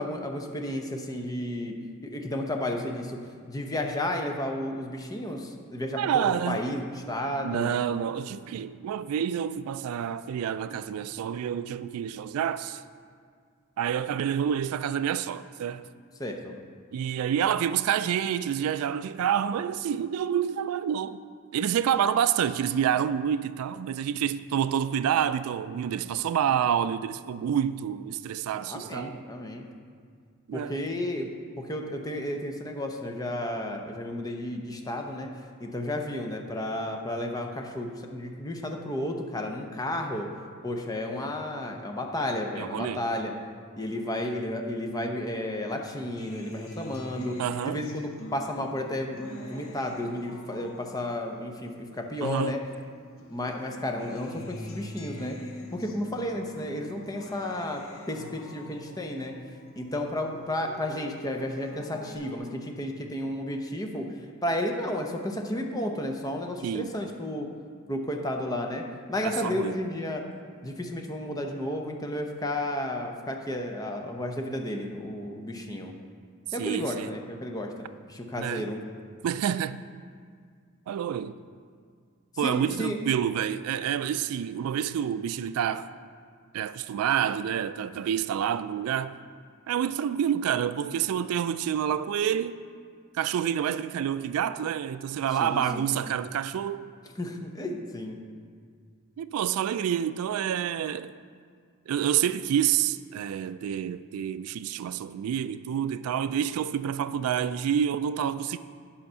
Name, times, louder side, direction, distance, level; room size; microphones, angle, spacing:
voice 1, 0.0-1.8 2.0-3.2 3.5-7.7 16.2-16.6 28.6-29.6 30.5-31.3 31.6-35.3 35.6-40.3 40.6-43.3 43.8-47.4 47.6-52.6 53.3-55.4 55.7-57.8 58.1-59.3 59.7-64.1 64.4-67.5 67.9-68.8 69.1-70.2 70.6-75.9 76.5-77.7 78.1-78.8 82.4-83.0 95.4-95.9 97.2-98.2, left 1 dB, 15° left, 0.7 m, -32 dB
voice 2, 6.0-6.6 7.4-12.8 13.8-15.9 16.9-21.2 21.5-29.2 30.5-30.8 42.6-43.0 47.4-47.8 52.2-52.6 66.6-66.9 69.2-69.8 76.6-77.1 78.4-78.6 79.2-79.8 80.9-81.4 82.4-85.9 86.5-89.2 89.7-92.6 93.1-96.9 99.2-101.1 101.9-108.6, right 9 dB, 80° right, 0.3 m, -28 dB
Acoustic guitar, 46.2-52.8 53.2-60.8 61.2-62.2, equal, 65° left, 0.9 m, -45 dB
Dog, 58.9-62.4, left 1 dB, 30° right, 2.1 m, -47 dB
9.3 x 5.6 x 5.6 m
head